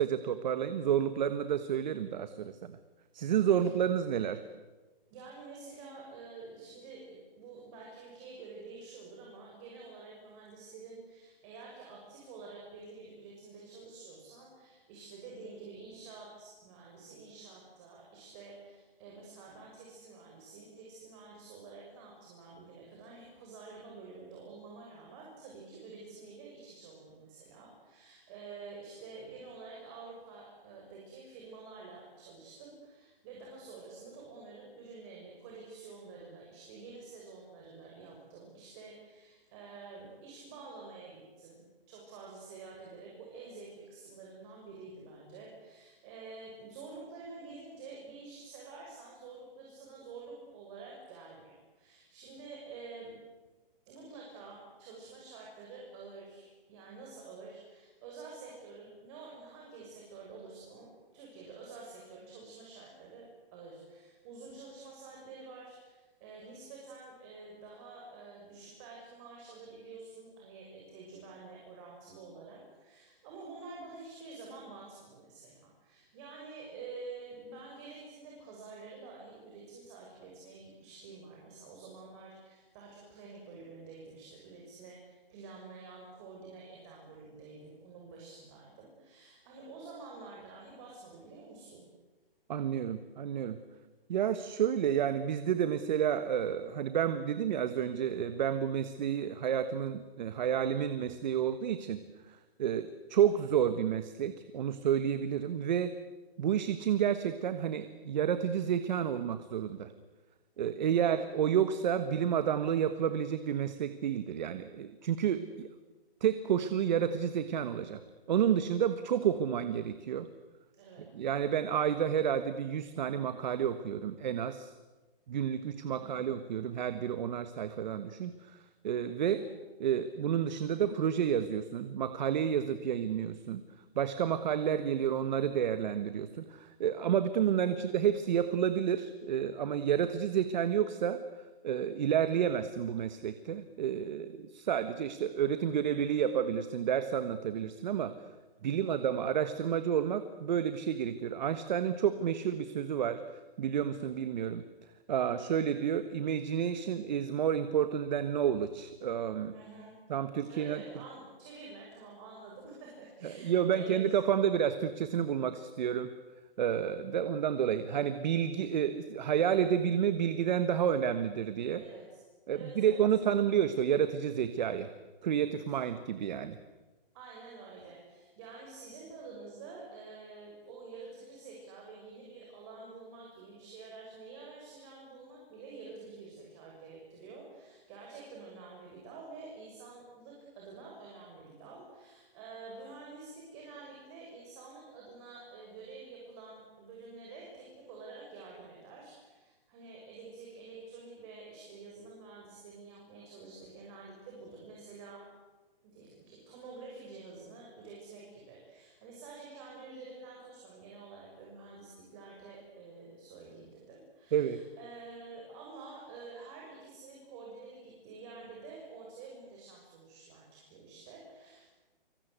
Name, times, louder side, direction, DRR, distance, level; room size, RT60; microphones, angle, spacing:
voice 1, 0.0-2.7 3.1-4.4 92.5-93.6 94.1-102.0 102.6-105.9 106.4-109.9 110.6-115.7 116.2-118.0 118.3-120.3 121.0-124.7 125.3-128.6 128.8-129.4 129.8-133.6 133.9-141.2 141.6-148.1 148.6-153.2 153.6-154.6 155.1-159.5 160.1-160.8 163.2-166.1 166.6-171.8 172.5-174.9 175.2-176.6 214.3-214.6, right 9 dB, 50° right, 11 dB, 1.5 m, -30 dB
voice 2, 5.1-53.2 53.8-91.9 120.7-121.1 126.0-126.4 129.2-129.6 137.5-137.9 148.6-149.0 159.5-159.9 160.5-164.0 171.8-172.2 172.5-173.0 175.7-175.8 177.1-205.2 205.9-221.7, right 4 dB, 30° right, -2 dB, 6.7 m, -49 dB
26.0 x 24.5 x 8.2 m, 1.2 s
hypercardioid pair, 155°, 29 cm